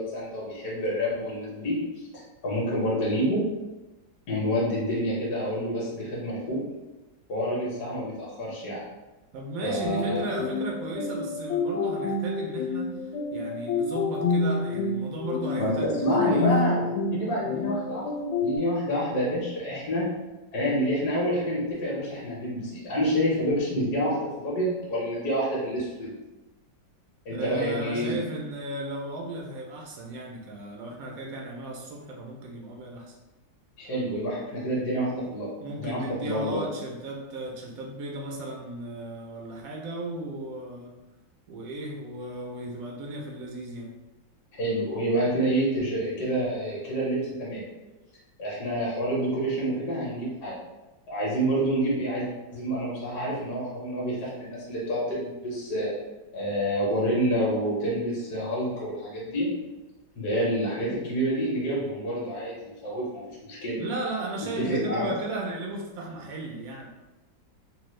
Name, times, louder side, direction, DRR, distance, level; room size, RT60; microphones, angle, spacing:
voice 1, 0.0-1.8 2.4-3.4 4.3-6.6 7.3-8.8 9.6-10.2 15.6-18.1 18.4-20.1 20.5-26.1 27.2-28.2 33.8-35.5 35.7-36.7 44.5-47.6 48.4-50.5 51.1-55.9 56.3-59.5 60.2-63.8 64.5-65.1, equal, 60° left, -6 dB, 1.2 m, -28 dB
voice 2, 9.3-16.5 27.3-33.2 35.6-40.9 41.5-43.9 63.8-66.9, right 2 dB, 85° right, -1 dB, 0.7 m, -35 dB
sound 1, 9.9-18.6, left 3 dB, 80° left, 1.3 m, -28 dB
3.3 x 2.0 x 3.0 m, 1.1 s
omnidirectional pair, 2.1 m